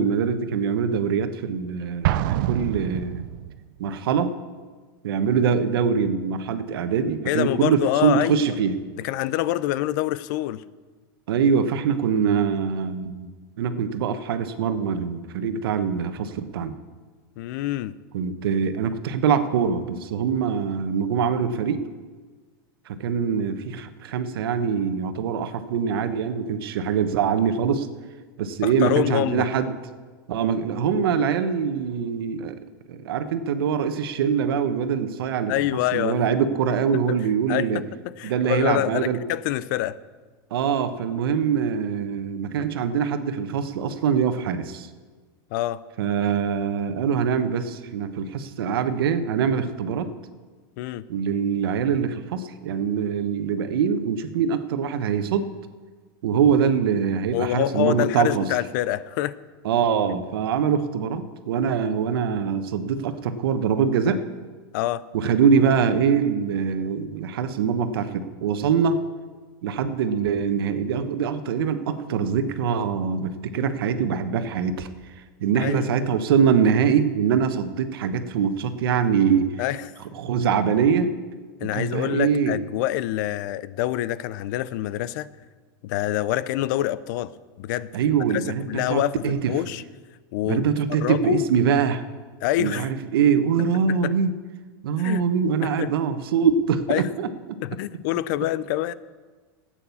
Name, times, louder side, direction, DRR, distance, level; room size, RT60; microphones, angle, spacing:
voice 1, 0.0-2.2 2.5-3.2 3.8-4.3 5.0-8.8 11.3-16.7 18.1-21.9 22.9-27.9 28.4-29.7 30.3-32.6 32.9-35.6 35.9-37.8 38.2-39.2 40.5-44.9 46.0-50.1 51.1-55.5 56.2-58.5 59.6-64.2 65.1-69.0 69.6-74.9 75.4-79.5 80.1-81.1 81.6-82.6 87.9-89.5 90.4-92.0 92.6-94.3 94.8-97.3, right 7 dB, 85° right, 9 dB, 1.2 m, -23 dB
Explosion, 2.0-3.6, right 13 dB, 65° right, 0.5 m, -26 dB
voice 2, 7.3-8.5 9.0-10.6 17.4-18.0 28.6-29.5 35.5-36.2 36.9-37.0 37.5-40.0 45.5-45.8 50.8-51.1 57.3-59.4 64.7-65.0 75.6-76.2 79.6-79.9 81.6-85.3 85.8-87.3 87.6-87.9 88.3-89.8 90.3-90.6 91.0-91.5 92.4-92.9 93.9-94.1 95.0-95.2 95.6-95.9 96.9-97.1 97.6-98.9, left 14 dB, 55° left, 18 dB, 0.6 m, -26 dB
14.0 x 8.9 x 7.1 m, 1.4 s
supercardioid pair, 150°, 12 cm